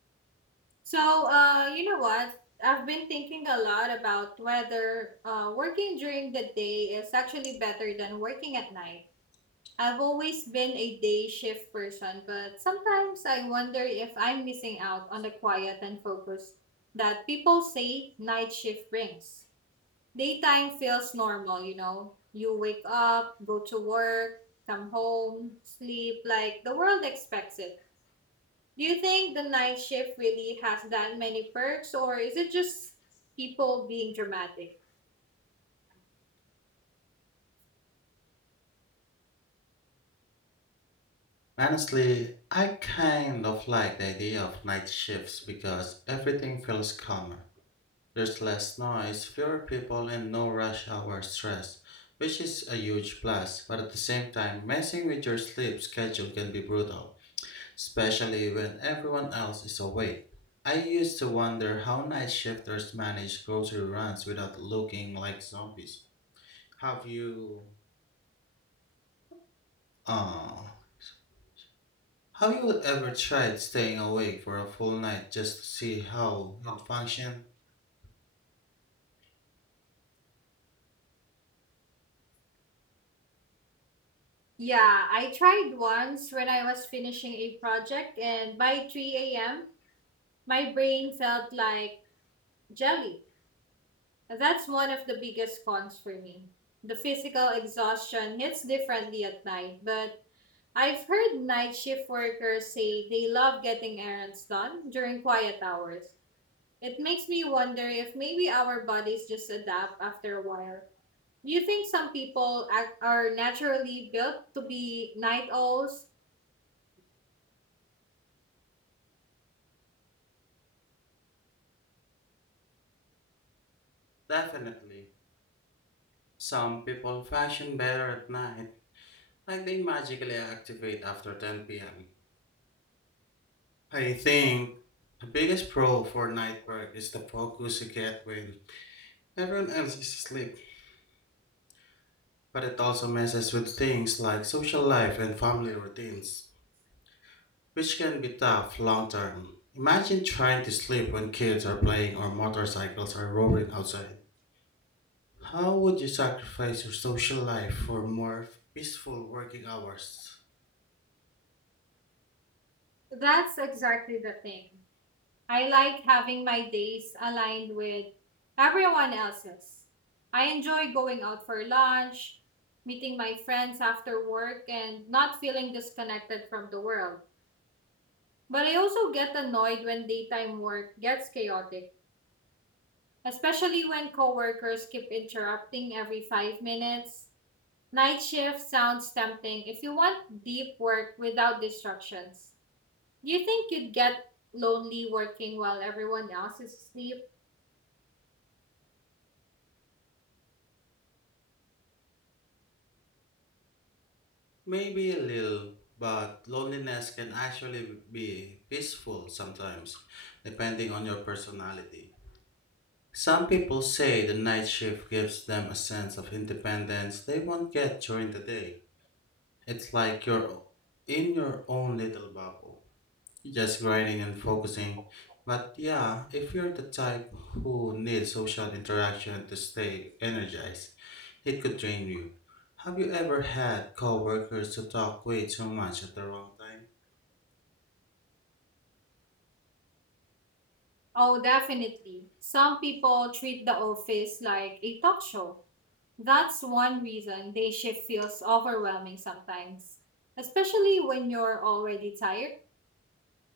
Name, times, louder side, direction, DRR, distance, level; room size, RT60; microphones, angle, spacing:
voice 1, 0.9-2.3 2.6-9.0 9.8-16.4 16.9-19.2 20.1-22.1 22.3-24.3 24.7-25.5 25.8-27.7 28.8-32.7 33.4-34.7 76.7-76.8 84.6-89.6 90.5-91.9 92.8-93.1 94.3-96.5 96.8-100.1 100.7-106.0 106.8-110.8 111.4-115.9 163.1-164.6 165.5-168.0 168.6-169.6 170.3-172.3 172.9-177.2 178.5-181.8 183.2-187.0 187.9-192.3 193.2-194.1 194.5-196.7 196.9-197.2 241.1-242.2 242.5-245.5 246.2-249.8 250.4-252.5, right 1 dB, 50° right, 2 dB, 3.1 m, -29 dB
voice 2, 41.6-47.4 48.2-57.1 57.4-60.1 60.6-66.0 66.4-67.6 70.1-70.7 71.0-71.1 72.3-77.4 124.3-125.0 126.4-128.6 129.0-129.2 129.5-132.0 133.9-134.7 135.2-139.1 139.4-140.9 142.5-146.4 147.2-147.3 147.8-154.2 155.4-158.5 158.8-160.4 204.7-205.7 206.0-210.3 210.6-212.0 213.1-218.7 219.7-220.6 221.1-222.7 223.4-232.3 232.8-236.8, left 2 dB, 55° left, 3 dB, 3.7 m, -31 dB
15.5 x 7.2 x 4.4 m, 0.34 s
head